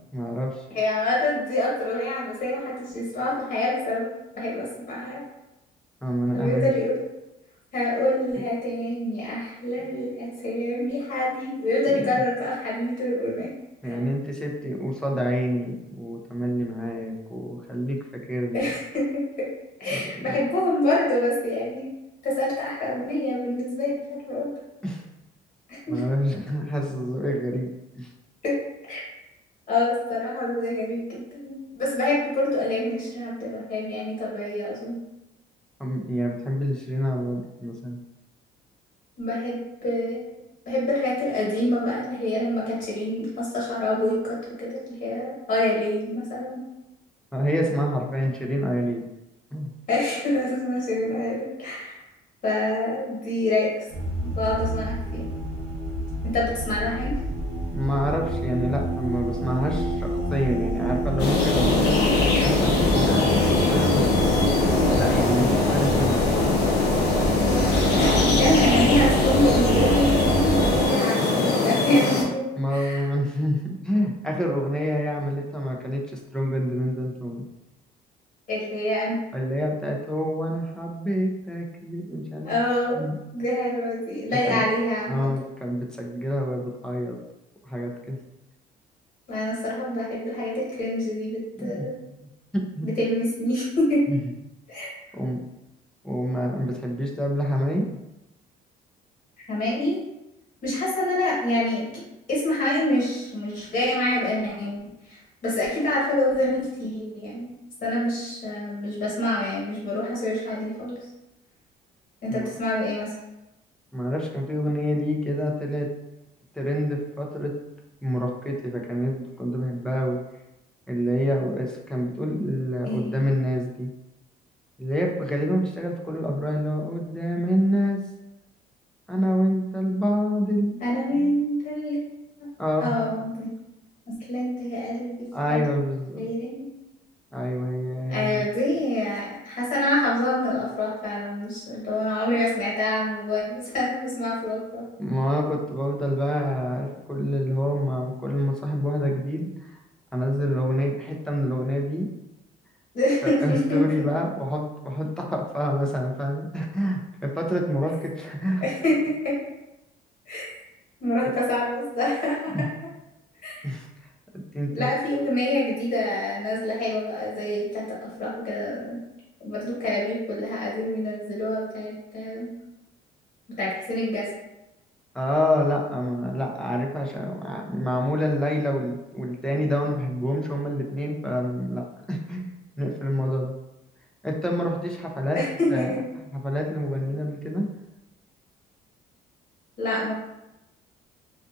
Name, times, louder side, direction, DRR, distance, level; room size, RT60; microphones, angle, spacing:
voice 1, 0.1-0.6 6.0-6.7 11.9-12.1 13.8-18.7 19.9-20.4 24.8-25.0 25.9-27.7 28.0-28.1 35.8-38.0 47.3-49.0 49.5-49.7 57.7-64.1 65.0-66.6 72.6-77.5 79.3-82.5 82.9-83.2 84.3-84.6 85.1-87.2 87.6-88.2 91.6-91.9 92.2-92.9 94.1-94.2 95.1-95.4 96.0-97.9 112.3-112.5 113.9-115.9 116.5-117.5 118.0-120.2 120.9-123.9 124.8-128.0 129.1-130.8 131.1-131.3 132.6-133.1 135.3-136.3 137.3-138.5 145.0-149.8 150.1-152.1 153.2-158.7 162.5-162.7 163.6-163.9 164.3-164.9 175.1-182.5 182.8-183.5 184.2-185.4 185.7-185.9 186.4-187.7, equal, 5° left, -1 dB, 0.5 m, -27 dB
voice 2, 0.7-5.3 6.3-6.9 7.7-13.5 13.8-13.9 18.5-19.5 19.8-21.9 22.2-24.5 25.7-26.0 28.4-28.5 28.9-29.0 29.7-35.0 39.2-40.2 40.6-46.6 49.9-52.0 52.4-53.9 54.3-55.2 56.2-57.2 67.9-73.1 78.5-79.2 82.4-83.0 83.3-85.3 89.3-92.0 92.8-94.1 94.7-94.9 99.5-100.0 100.6-101.9 102.3-104.8 105.1-107.5 107.8-111.0 112.2-113.2 122.8-123.1 130.8-132.0 132.8-133.5 134.1-135.7 136.1-136.7 138.1-144.9 152.9-154.1 158.6-159.1 160.3-160.5 161.0-162.7 163.4-163.7 164.7-167.8 168.2-169.0 169.4-172.5 173.6-174.3 185.3-186.0 189.8-190.1, left 1 dB, 50° left, -6 dB, 1.4 m, -26 dB
sound 1, 53.9-70.9, right 1 dB, 80° right, 0.7 m, -26 dB
sound 2, 61.2-72.2, left 3 dB, 80° left, 0.7 m, -22 dB
2.6 x 2.5 x 2.4 m, 0.93 s
cardioid pair, 110°, 17 cm